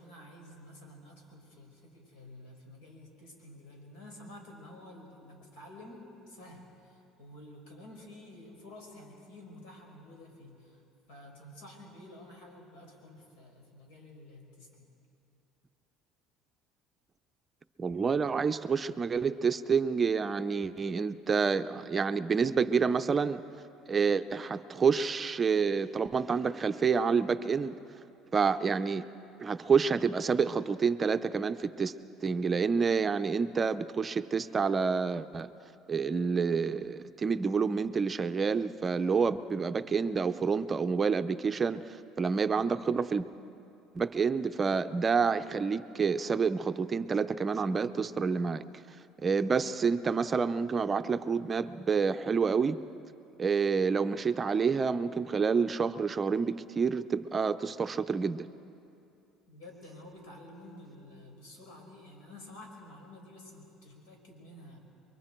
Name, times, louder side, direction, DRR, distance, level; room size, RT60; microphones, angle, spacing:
voice 1, 0.0-10.8 11.1-14.9 59.5-64.8, left 1 dB, 85° left, 1 dB, 5.1 m, -50 dB
voice 2, 17.8-23.4 23.9-27.8 28.3-29.0 29.4-32.0 32.2-35.5 35.9-43.2 43.9-48.6 49.2-52.8 53.4-58.5, right 5 dB, 25° right, 10 dB, 0.5 m, -28 dB
29.5 x 23.0 x 4.5 m, 2.7 s
cardioid pair, 130°, 0 cm